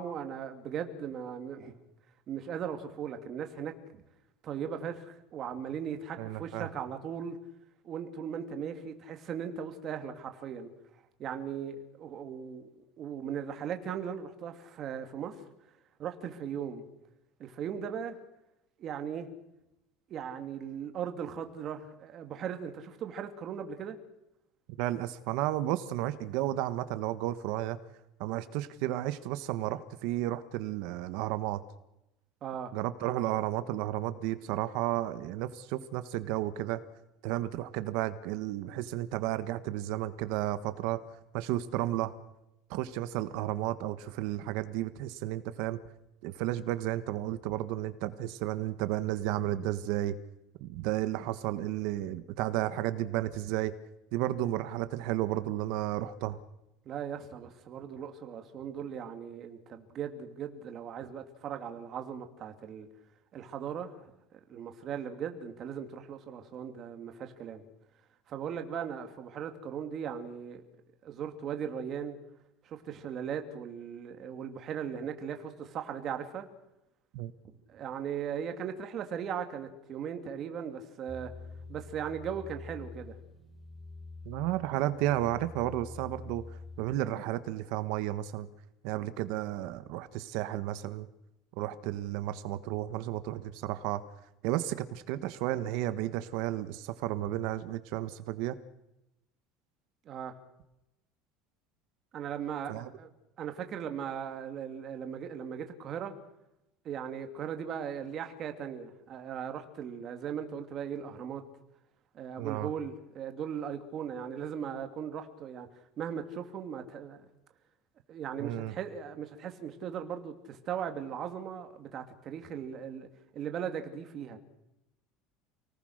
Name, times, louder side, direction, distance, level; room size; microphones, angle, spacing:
voice 1, 0.0-1.7 2.3-3.7 4.4-7.4 7.8-10.7 11.2-15.4 16.0-16.8 17.4-18.2 18.8-19.3 20.1-24.0 32.4-32.7 56.8-62.9 63.3-63.9 64.5-67.7 68.3-70.6 71.0-72.2 72.6-76.5 77.7-81.3 81.7-83.2 100.1-100.3 102.1-103.1 103.4-106.1 106.8-111.4 112.1-115.7 116.0-117.2 118.1-123.1 123.3-124.4, right 8 dB, 30° right, 2.5 m, -38 dB
voice 2, 6.2-6.7 24.8-27.8 28.2-31.6 32.7-36.8 37.2-41.0 41.3-42.1 42.7-45.8 46.2-50.2 50.6-53.7 54.1-56.4 77.1-77.3 84.2-88.5 88.8-91.1 91.5-94.0 94.4-98.6 102.7-102.9 112.4-112.7 118.4-118.7, right 14 dB, 55° right, 1.3 m, -33 dB
Fluttering Melody, 81.1-86.8, left 3 dB, 10° left, 3.6 m, -46 dB
28.5 x 19.0 x 6.6 m
cardioid pair, 170°, 0 cm